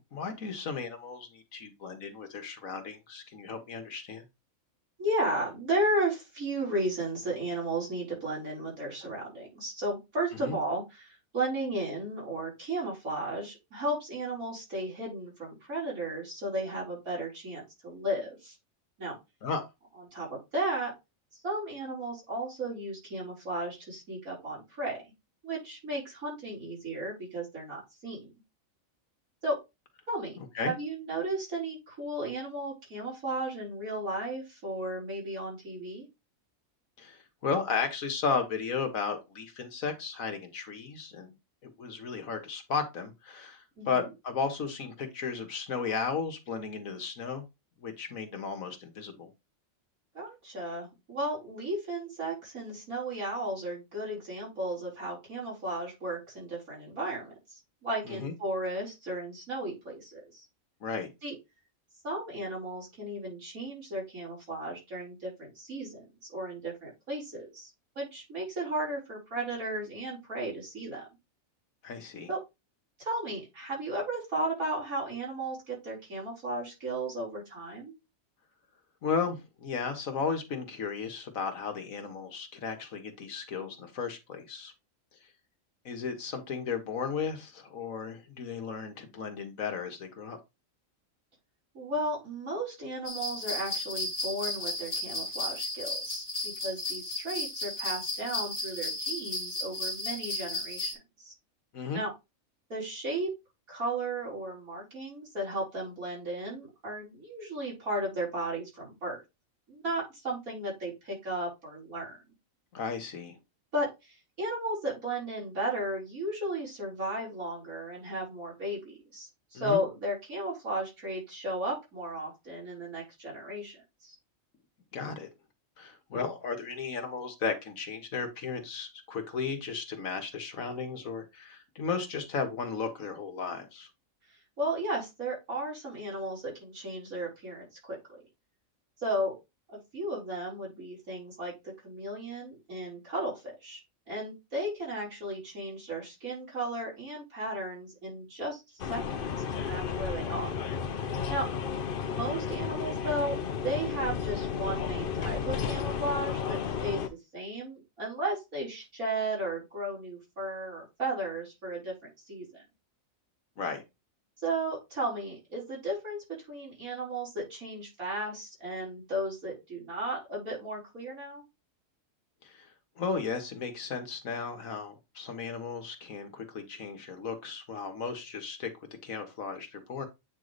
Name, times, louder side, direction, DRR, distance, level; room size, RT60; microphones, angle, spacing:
voice 1, 0.0-4.2 10.3-10.6 19.4-19.6 30.6-30.7 37.0-41.3 41.6-47.4 47.8-49.3 58.1-58.3 60.8-61.1 71.8-72.3 79.0-84.7 85.9-90.4 101.7-102.0 112.7-113.4 119.5-119.8 124.9-125.3 125.8-133.9 163.6-163.8 172.4-172.7 173.0-178.7 179.0-180.1, left 5 dB, 75° left, 5 dB, 1.7 m, -35 dB
voice 2, 5.0-18.6 19.0-19.2 20.1-20.9 21.3-25.0 25.4-28.3 29.4-29.6 30.1-36.1 43.8-44.1 50.1-60.4 61.2-61.4 62.0-66.0 66.3-67.7 67.9-71.1 72.3-72.4 73.0-77.9 91.7-100.9 101.2-101.3 101.9-102.1 102.7-103.3 103.7-109.2 109.7-112.2 113.7-123.8 124.0-124.1 134.6-138.2 139.0-139.3 139.7-143.8 144.1-150.5 151.3-151.5 152.0-153.4 153.6-162.6 164.4-171.4, right 1 dB, 85° right, -6 dB, 4.8 m, -34 dB
sound 1, 93.0-100.9, left 2 dB, 35° left, 2.0 m, -34 dB
sound 2, 148.8-157.1, left 7 dB, 50° left, 0.7 m, -33 dB
8.7 x 3.2 x 4.0 m, 0.23 s
omnidirectional pair, 1.4 m